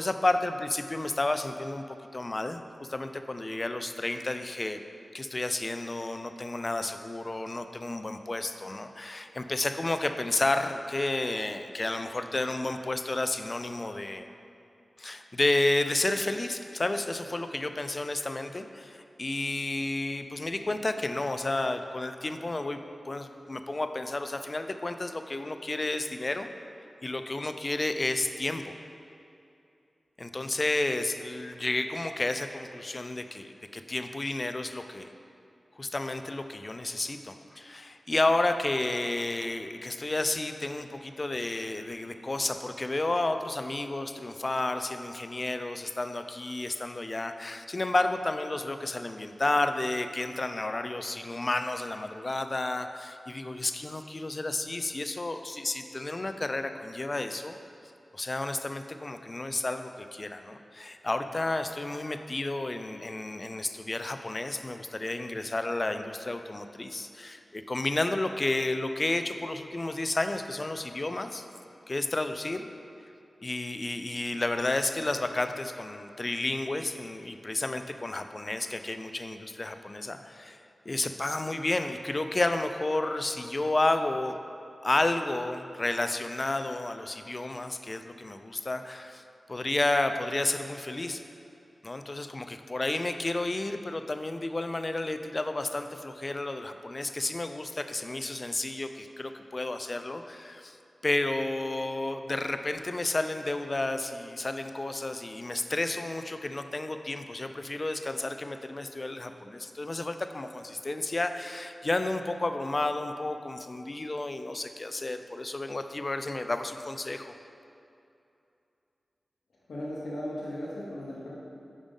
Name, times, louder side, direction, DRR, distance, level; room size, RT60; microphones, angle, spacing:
voice 1, 0.0-1.8 2.1-4.8 5.1-14.3 15.0-22.8 23.1-26.5 27.0-28.7 30.2-35.1 35.8-57.6 58.1-71.4 71.9-72.7 73.4-80.6 80.9-84.4 84.8-89.2 89.5-91.2 91.8-100.8 101.0-117.3, left 2 dB, 40° left, 8 dB, 0.3 m, -31 dB
voice 2, 119.7-121.4, left 1 dB, 85° left, -6 dB, 0.9 m, -36 dB
5.2 x 4.9 x 3.7 m, 2.6 s
cardioid pair, 45°, 0 cm